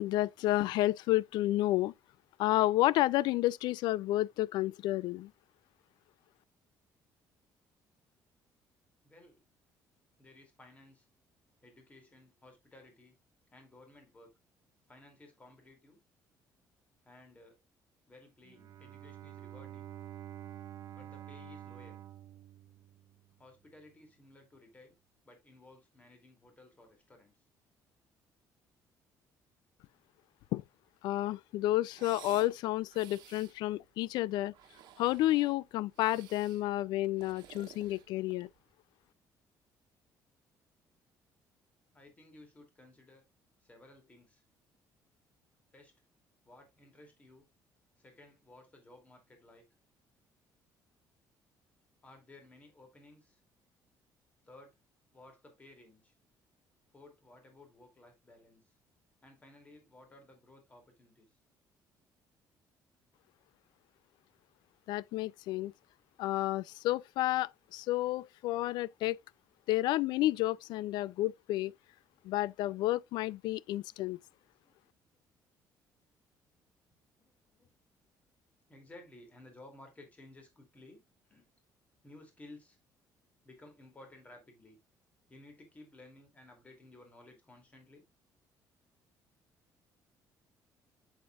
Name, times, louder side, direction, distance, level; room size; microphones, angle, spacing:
voice 1, 0.0-1.9 2.4-5.3 30.5-30.6 31.0-34.5 35.0-38.5 64.9-65.7 66.2-69.2 69.7-71.7 72.2-74.2, left 16 dB, 85° left, 0.3 m, -30 dB
voice 2, 9.0-9.4 10.2-11.1 11.6-13.2 13.5-14.3 14.9-16.0 17.0-17.6 18.1-19.9 21.0-22.0 23.4-25.0 25.2-27.4 41.9-43.2 43.6-44.4 45.7-46.0 46.4-47.5 48.0-49.7 52.0-53.4 54.5-54.8 55.1-56.1 56.9-58.7 59.2-61.4 73.8-73.9 74.6-74.8 75.1-75.2 77.2-77.7 78.7-81.5 82.0-82.8 83.4-84.8 85.3-88.1, left 2 dB, 20° left, 2.7 m, -57 dB
Bowed string instrument, 18.5-23.5, right 12 dB, 45° right, 0.6 m, -48 dB
sound 1, 31.9-32.5 32.9-33.6 34.4-35.6 36.0-36.6 37.0-38.6, right 11 dB, 80° right, 1.2 m, -54 dB
7.8 x 7.3 x 2.4 m
cardioid pair, 145°, 7 cm